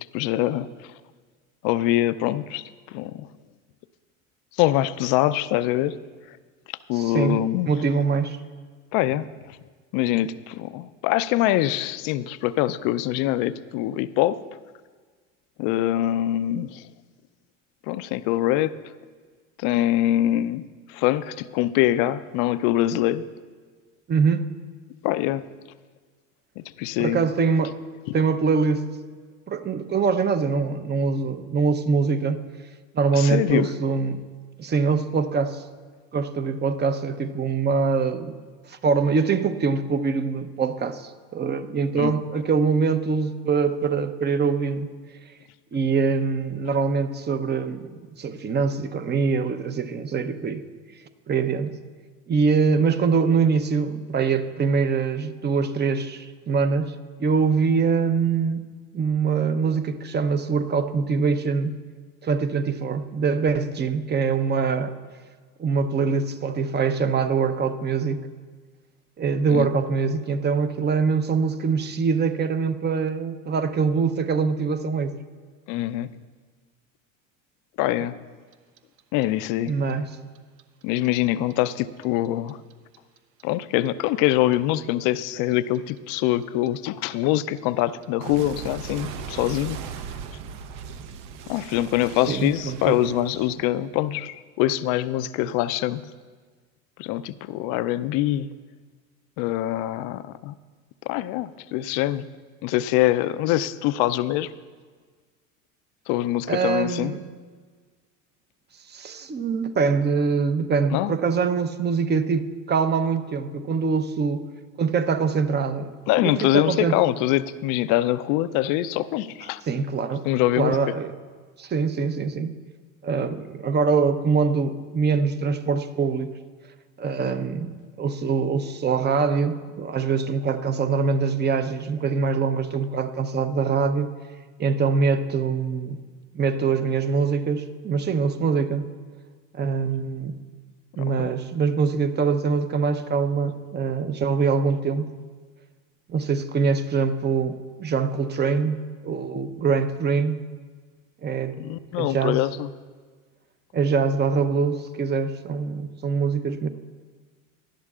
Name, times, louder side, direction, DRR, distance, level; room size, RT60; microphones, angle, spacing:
voice 1, 0.1-0.9 1.6-3.3 4.6-6.0 6.9-7.7 8.9-9.6 9.9-14.4 15.6-16.8 17.9-18.8 19.6-23.3 25.0-25.4 26.6-27.2 28.1-28.2 33.1-33.7 42.0-42.1 69.5-69.7 75.7-76.1 77.8-78.2 79.1-79.7 80.8-82.6 83.4-89.8 91.5-96.1 97.0-98.5 99.4-100.5 101.1-102.3 102.6-104.5 106.1-107.1 110.9-111.2 116.1-119.6 120.2-120.8 141.2-141.3 151.6-152.7, left 14 dB, 55° left, 15 dB, 0.6 m, -24 dB
voice 2, 7.0-7.4 7.6-8.4 24.1-24.5 27.0-27.7 28.1-28.9 29.5-32.4 32.9-34.2 34.6-35.6 36.1-38.3 38.7-44.9 45.7-50.6 51.3-51.8 52.3-58.7 58.9-61.8 62.2-64.9 65.6-68.3 69.2-75.2 78.0-78.1 79.7-80.1 92.3-93.0 106.5-107.2 108.9-114.5 114.8-115.9 116.2-117.0 119.7-120.3 120.6-121.1 121.6-122.6 123.0-126.3 127.0-134.1 134.6-136.0 136.3-138.9 139.5-140.3 141.0-145.1 146.1-150.4 151.2-151.6 152.0-152.4 153.7-156.7, right 5 dB, 25° right, 10 dB, 0.8 m, -24 dB
Clock, 78.5-81.5 81.8-84.8 85.0-93.9, right 7 dB, 55° right, 0.9 m, -38 dB
18.0 x 11.5 x 2.4 m, 1.5 s
hypercardioid pair, 75°, 40 cm